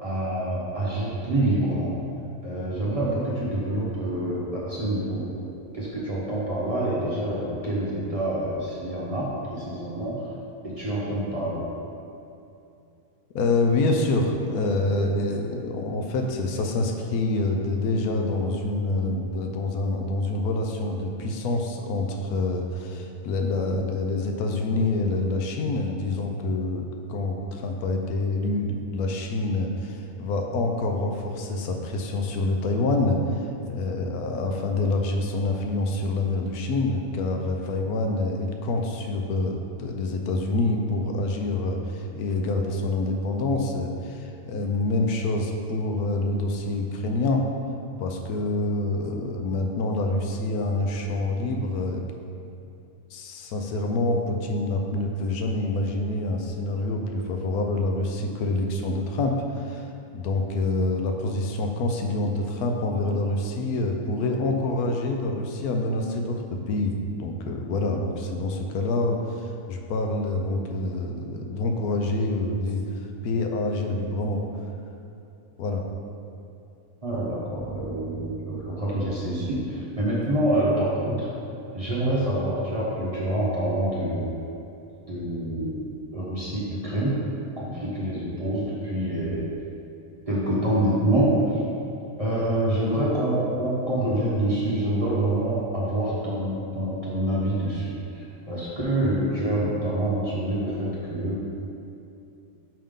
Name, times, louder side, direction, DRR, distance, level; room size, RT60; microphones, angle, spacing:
voice 1, 0.0-1.9 2.4-10.3 10.6-11.6 77.0-81.3 81.7-84.3 85.0-87.2 87.6-89.5 90.3-91.6 92.2-101.4, right 1 dB, 30° right, -8 dB, 0.8 m, -26 dB
voice 2, 13.3-47.5 48.0-52.0 53.1-59.9 60.1-72.8 73.2-74.4 75.6-75.8, left 2 dB, 80° left, 3 dB, 1.1 m, -26 dB
5.4 x 5.2 x 3.6 m, 2.7 s
omnidirectional pair, 1.6 m